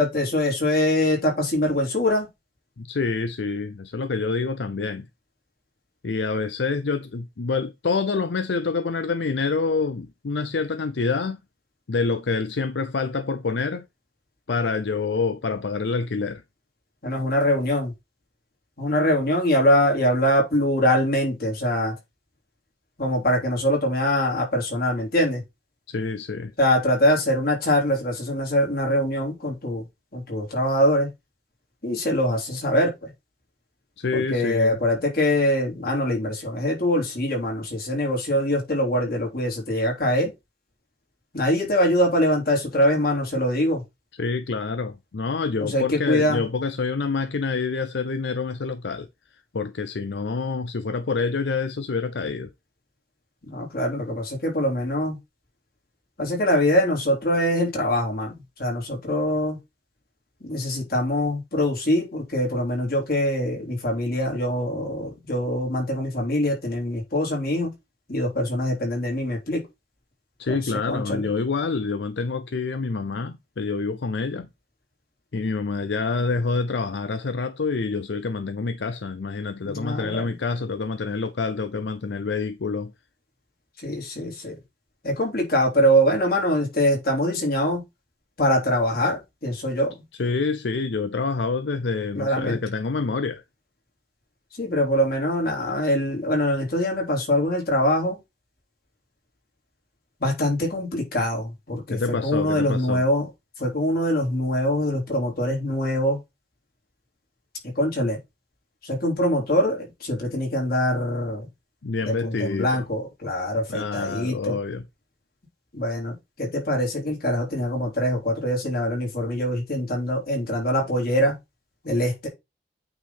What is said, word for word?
Eso, eso es tapa sinvergüenzura. Sí, sí, eso es lo que yo digo también. Y a veces yo, bueno, todos los meses yo tengo que poner de mi dinero una cierta cantidad de lo que él siempre falta por poner para yo, para pagar el alquiler. Bueno, es una reunión. Es una reunión y habla, y habla pluralmente, o sea, como para que no solo tome a, a personal, ¿me entiendes? Sí, sí, O sea, trata de hacer una charla, trata de hacer una, una reunión con, tu, con tus trabajadores y se los hace saber, pues. sí, Porque sí, acuérdate que, mano, la inversión es de tu bolsillo, mano. Si ese negocio Dios te lo guarde, te lo cuide, se te llega a caer, nadie te va a ayudar para levantar eso otra vez, mano, se lo digo. sí, claro. No, O yo sea, hay que porque, cuidar. yo porque soy una máquina ahí de hacer dinero en ese local. Porque si no, si fuera por ello, ya eso se hubiera caído. No, claro, lo que pasa es que por lo menos, pasa que la vida de nosotros es el trabajo, mano. O sea, nosotros necesitamos producir porque por lo menos yo que mi familia, yo, yo mantengo mi familia, tener mi esposa, mi hijo y dos personas dependen de mí, me explico. Sí, Entonces, claro, cónchale, yo igual, yo mantengo aquí a mi mamá, que yo vivo con ella, y mi mamá ya dejó de trabajar hace rato y yo soy el que mantengo mi casa. Imagínate, tengo que ah, mantenerla en mi bueno, casa, tengo que mantener el local, tengo que mantener el vehículo. sí, sí, sí. Es complicado, pero bueno, mano, este, estamos diseñados para trabajar, pienso yo, Sí, sí, yo he trabajado desde, no sé, desde que claramente. tengo memoria. Sí, pero por lo menos, nada, el, bueno, en estos días me pasó algo en el trabajo bastante complicado, ¿Qué porque te fue con pasó? ¿Qué uno de te los pasó? nuevos, fue con uno de los nuevos, de los promotores nuevos, y cónchale, o sea que un promotor eh, siempre tiene que andar Bien de punta en vestidito. blanco, claro, Claro, afeitadito. obvio. Bueno, ¿qué te parece que el carajo tenía como tres o cuatro días sin lavar el uniforme y yo viste entrando, entrando a la pollera del este?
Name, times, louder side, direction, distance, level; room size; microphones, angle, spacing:
voice 1, 0.0-2.3 17.0-17.9 18.8-21.9 23.0-25.4 26.6-29.8 30.1-31.1 31.8-33.1 34.1-40.3 41.3-43.8 45.6-46.4 53.5-55.2 56.2-58.3 58.6-59.6 60.4-67.7 68.1-69.6 70.5-71.3 79.6-80.3 83.8-84.6 85.0-87.8 88.4-90.0 92.1-92.6 94.6-98.2 100.2-103.3 103.6-106.2 107.7-108.2 108.8-111.5 112.0-114.6 115.7-121.4 121.8-122.3, equal, 55° left, 3.4 m, -23 dB
voice 2, 2.8-5.1 6.0-11.4 11.9-13.9 14.5-16.4 25.9-26.5 34.0-34.8 44.2-49.1 49.5-52.5 70.4-74.5 75.3-82.9 90.2-93.4 101.9-103.0 111.8-112.8 113.7-114.8, left 4 dB, 75° left, 0.6 m, -27 dB
8.8 x 3.9 x 4.2 m
head